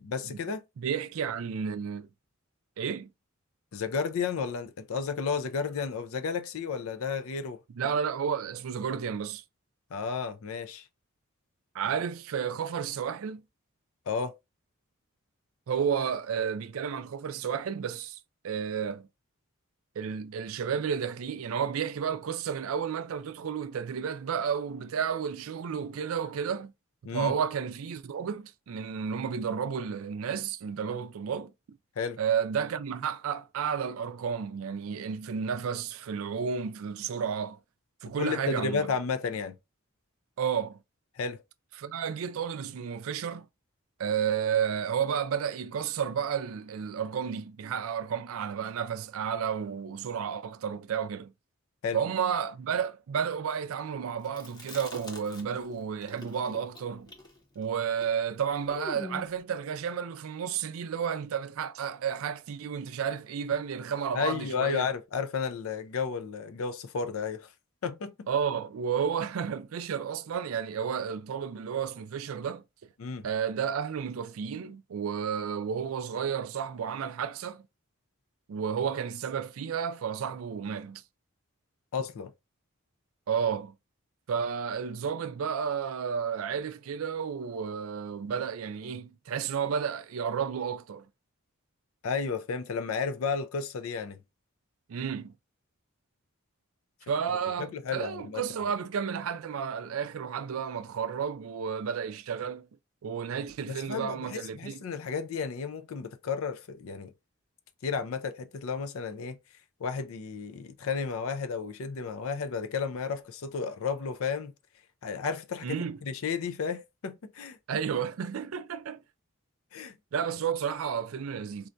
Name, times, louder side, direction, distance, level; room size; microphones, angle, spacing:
voice 1, 0.1-0.6 3.7-7.6 9.9-10.9 14.1-14.4 27.0-27.3 32.0-32.2 38.2-39.6 41.2-41.4 51.8-52.0 64.1-67.5 67.8-68.3 73.0-73.3 81.9-82.3 92.0-94.2 97.6-98.4 103.7-107.1 107.8-109.4 109.8-114.5 115.0-117.6 119.7-119.9, left 5 dB, 75° left, 0.4 m, -32 dB
voice 2, 0.8-2.1 2.8-3.1 7.7-9.4 11.7-13.4 15.7-19.1 20.0-26.7 27.1-31.5 32.2-37.6 38.0-38.9 40.4-40.8 41.8-43.5 44.0-51.3 51.9-57.1 57.6-64.9 68.3-72.6 73.2-77.7 78.5-81.0 83.3-83.7 84.3-91.1 94.9-95.3 97.1-102.7 103.0-104.8 115.6-116.0 117.7-119.0 120.1-121.7, right 7 dB, 75° right, 0.4 m, -32 dB
Chewing mastication, 54.2-55.7 56.0-59.4, left 2 dB, 20° left, 0.7 m, -43 dB
3.8 x 2.2 x 2.6 m
head